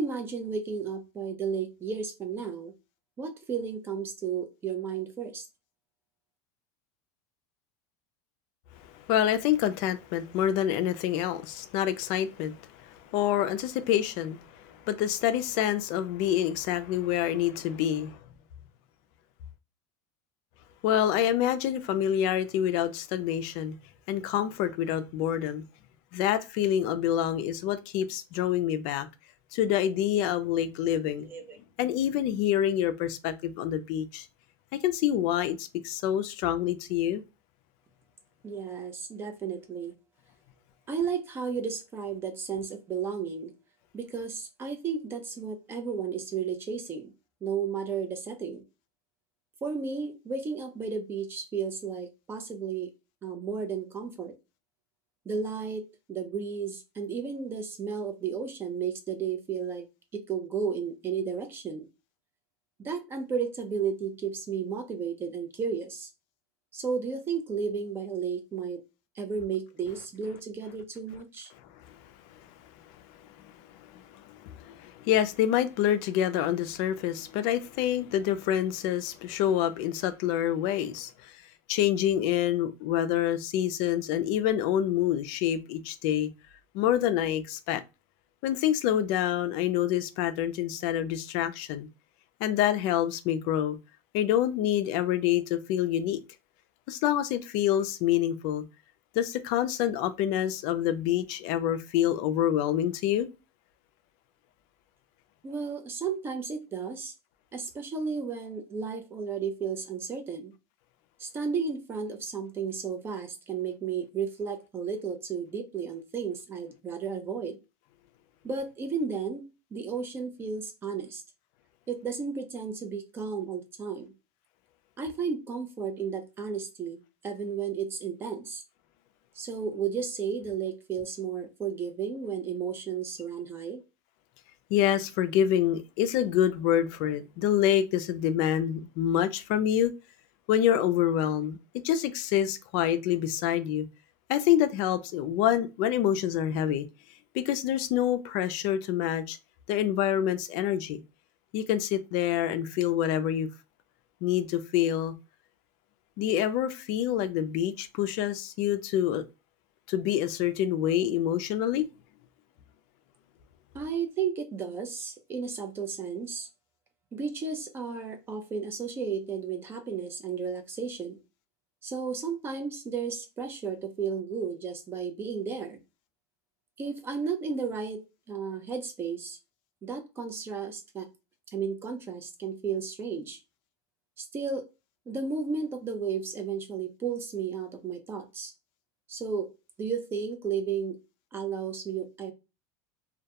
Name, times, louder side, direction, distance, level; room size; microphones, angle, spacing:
voice 1, 0.0-2.7 3.2-5.5 31.3-31.6 38.4-39.9 40.9-43.5 43.9-47.1 47.4-48.6 49.6-52.9 53.2-54.3 55.3-59.9 60.1-61.9 62.8-66.1 66.7-68.8 69.2-71.5 105.4-107.1 107.5-110.5 111.2-117.6 118.4-121.2 121.9-124.1 125.0-128.6 129.4-133.8 163.7-166.5 167.1-171.2 171.8-175.8 176.8-179.4 179.8-181.1 181.5-183.4 184.2-184.7 185.1-188.5 189.1-189.5 189.8-191.0 191.3-192.3, right 6 dB, 20° right, 0.5 m, -33 dB
voice 2, 8.9-18.2 20.8-23.7 24.1-25.6 26.1-29.1 29.5-31.3 31.8-34.3 34.7-37.2 71.9-72.0 72.4-72.5 73.4-81.4 81.7-86.3 86.7-87.8 88.4-91.9 92.4-93.8 94.1-96.2 96.9-98.6 99.1-103.3 134.7-139.9 140.5-141.6 141.8-143.9 144.3-146.9 147.3-149.4 149.7-151.0 151.5-153.5 154.2-155.1 156.2-159.2 159.9-161.9, left 11 dB, 60° left, 0.4 m, -27 dB
2.2 x 2.1 x 2.8 m
supercardioid pair, 145°, 10 cm